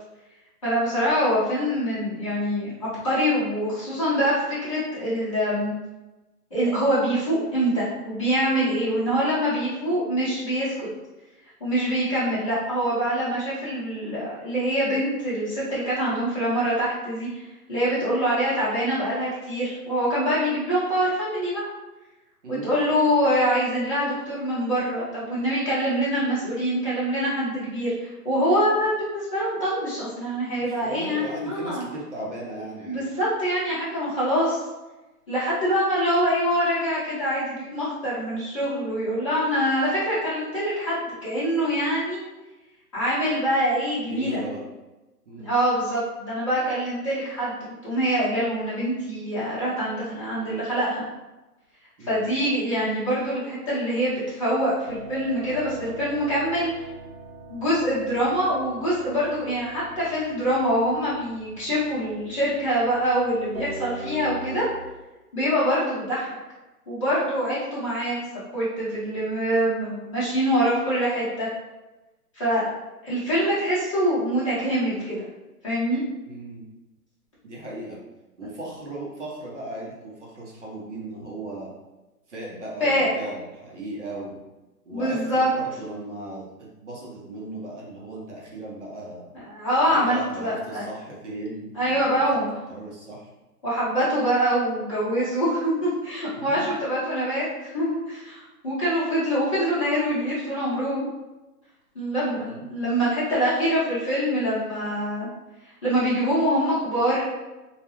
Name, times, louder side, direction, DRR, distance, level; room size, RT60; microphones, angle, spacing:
voice 1, 0.6-5.7 6.5-10.9 11.6-21.6 22.5-31.8 32.9-34.6 35.3-42.2 42.9-44.4 45.4-51.0 52.0-56.7 57.5-64.6 65.3-66.3 66.9-68.2 68.5-71.5 72.3-72.7 73.0-75.2 75.6-76.0 82.8-83.1 84.9-85.5 89.3-90.8 91.7-92.5 93.6-101.1 101.9-105.3 105.8-107.3, equal, 20° left, -11 dB, 0.8 m, -24 dB
voice 2, 22.4-22.7 30.6-33.0 44.1-44.6 45.3-45.5 52.0-52.3 76.3-76.6 77.4-78.0 78.4-81.7 82.3-84.4 84.8-86.5 86.8-89.3 89.9-92.2 92.7-93.3 96.3-96.7 102.4-102.7, right 2 dB, 50° right, -4 dB, 0.7 m, -37 dB
sound 1, 54.9-64.9, right 2 dB, 75° right, 0.9 m, -41 dB
2.3 x 2.2 x 2.9 m, 1.1 s
hypercardioid pair, 170°, 47 cm